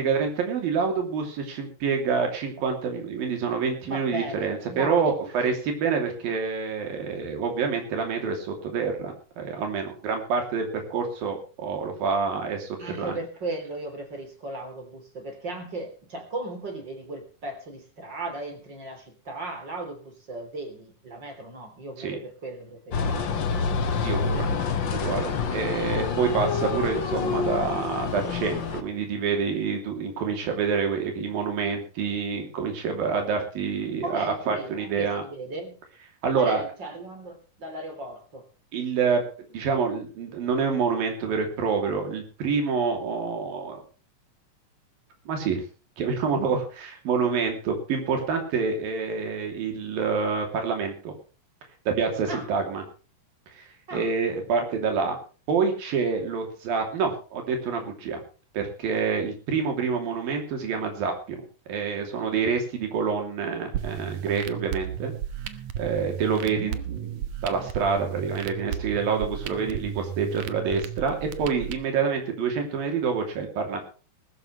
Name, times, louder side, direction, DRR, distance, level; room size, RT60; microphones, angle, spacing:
voice 1, 0.0-13.2 22.0-22.2 24.0-24.5 24.9-35.2 36.2-36.6 38.7-39.2 39.5-43.8 45.3-45.6 46.0-51.2 51.9-52.8 53.6-53.7 53.9-55.2 55.5-58.2 58.5-61.4 61.7-65.1 65.8-67.1 67.4-73.8, right 5 dB, 85° right, 4 dB, 4.8 m, -27 dB
voice 2, 3.8-5.3 12.8-23.7 24.4-24.5 25.7-25.8 34.0-35.7 36.3-38.5 52.3-52.5 53.9-54.1 66.4-66.8, right 2 dB, 30° right, 5 dB, 3.8 m, -36 dB
sound 1, 22.9-28.8, left 5 dB, 55° left, 1.4 m, -27 dB
sound 2, 63.7-71.7, right 10 dB, 65° right, 2.3 m, -34 dB
20.0 x 13.5 x 3.2 m, 0.36 s
omnidirectional pair, 4.0 m